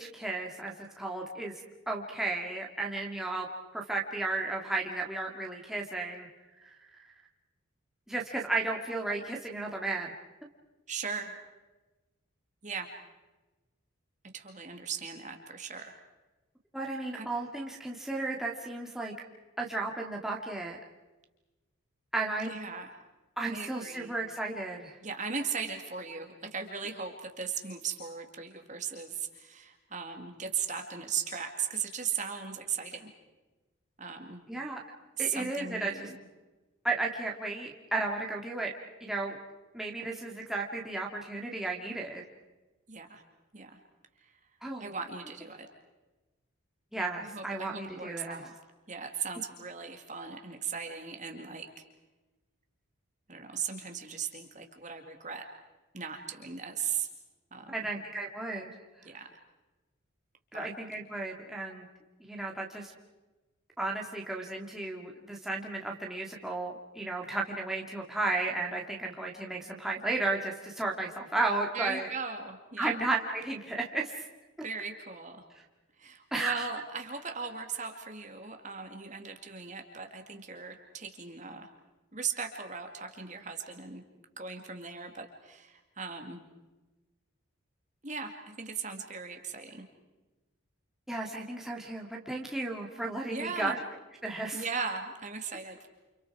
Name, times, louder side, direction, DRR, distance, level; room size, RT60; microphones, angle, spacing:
voice 1, 0.0-1.6 1.9-3.5 3.7-6.3 6.6-6.7 8.1-10.1 16.7-19.1 19.6-20.8 22.1-22.6 23.4-25.0 34.5-34.8 35.2-36.1 36.8-38.7 39.0-39.4 39.7-42.2 44.6-44.9 46.9-48.4 57.7-58.7 60.5-61.9 62.2-62.9 63.8-72.1 72.8-74.2 76.3-76.6 91.1-93.8 94.2-94.6, right 2 dB, ahead, -2 dB, 2.3 m, -34 dB
voice 2, 10.9-11.4 12.6-12.9 14.3-16.0 17.1-17.3 22.4-22.9 23.4-24.2 25.0-33.1 34.0-34.4 35.2-36.3 42.9-43.2 43.5-43.7 44.2-44.3 44.8-45.7 47.2-48.5 48.9-51.7 53.3-55.5 55.9-57.1 57.5-57.9 59.0-59.3 60.5-60.7 71.7-73.0 74.6-75.4 76.0-81.7 82.1-84.0 84.4-86.4 88.0-89.9 93.3-93.7 94.5-95.9, right 6 dB, 35° right, 4 dB, 2.3 m, -38 dB
29.5 x 29.5 x 4.9 m, 1.1 s
head